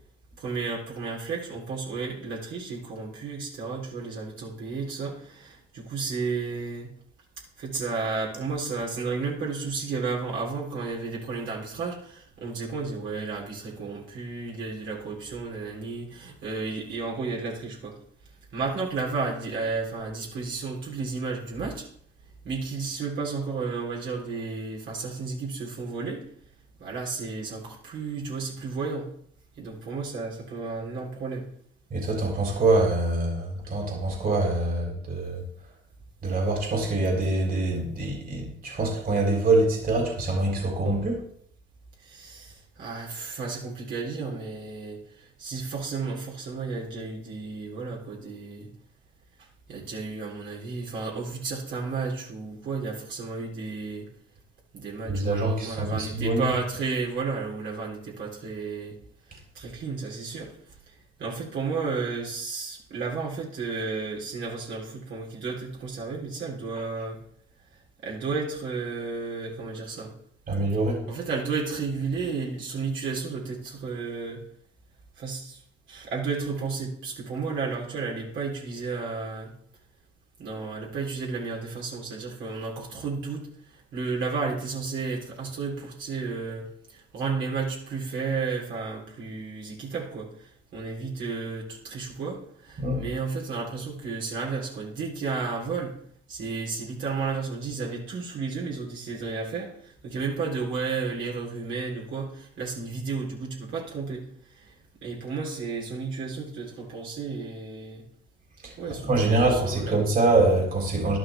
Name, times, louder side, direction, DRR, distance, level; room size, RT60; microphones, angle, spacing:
voice 1, 0.4-6.9 7.6-18.0 18.5-21.9 22.4-26.2 26.8-29.1 29.6-31.5 42.0-48.7 49.7-54.1 54.7-59.0 59.5-60.5 60.9-61.0 61.2-67.2 68.0-70.2 71.1-74.4 75.2-75.6 75.9-79.5 80.4-96.0 96.3-104.3 104.6-104.7 105.0-108.0 108.8-110.1, right 4 dB, 75° right, -4 dB, 3.7 m, -32 dB
voice 2, 31.9-35.4 36.2-41.2 55.1-56.5 70.5-71.0 92.8-93.1 108.6-108.7 109.1-111.2, right 2 dB, 50° right, 0 dB, 3.7 m, -24 dB
12.0 x 11.5 x 3.5 m, 0.65 s
cardioid pair, 90°, 20 cm